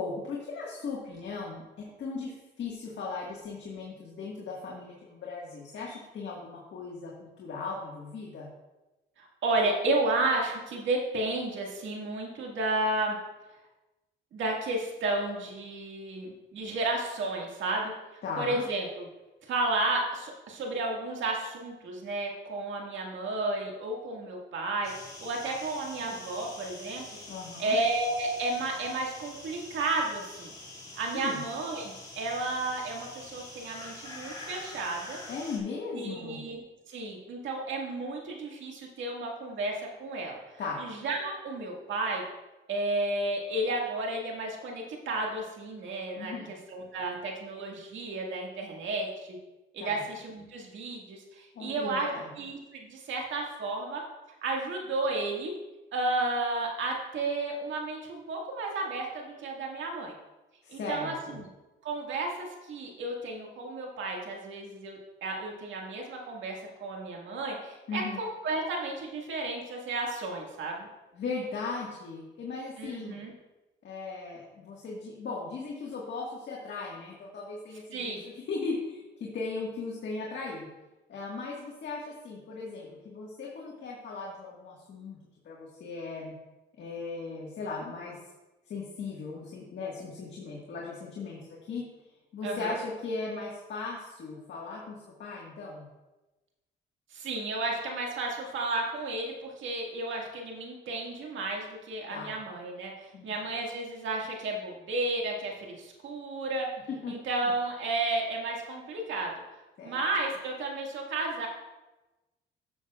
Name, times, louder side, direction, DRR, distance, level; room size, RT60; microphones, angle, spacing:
voice 1, 0.0-8.5 18.2-18.6 27.3-27.8 31.1-31.4 35.3-36.4 40.6-40.8 46.1-46.5 49.8-49.9 51.5-52.3 60.6-61.3 67.9-68.2 71.1-73.2 73.8-80.7 81.1-85.2 85.4-86.3 86.8-88.2 88.7-91.8 92.3-95.9 102.1-102.4 103.1-103.4 106.9-107.2 109.8-110.0, left 4 dB, 65° left, -3 dB, 1.7 m, -37 dB
voice 2, 9.2-13.2 14.3-17.9 18.4-19.1 19.4-24.9 25.2-27.0 27.6-30.5 30.9-35.2 35.9-36.6 36.9-40.4 40.8-42.3 42.7-49.4 49.7-52.1 52.4-54.0 54.4-55.5 55.9-60.1 60.7-61.5 61.8-70.9 72.8-73.3 77.9-78.2 92.4-92.8 97.1-106.7 107.1-109.3 109.8-111.5, right 2 dB, 75° right, 0 dB, 1.9 m, -32 dB
sound 1, 24.8-35.6, left 2 dB, 20° left, 2.3 m, -46 dB
12.5 x 7.1 x 2.4 m, 1.1 s
cardioid pair, 90°, 20 cm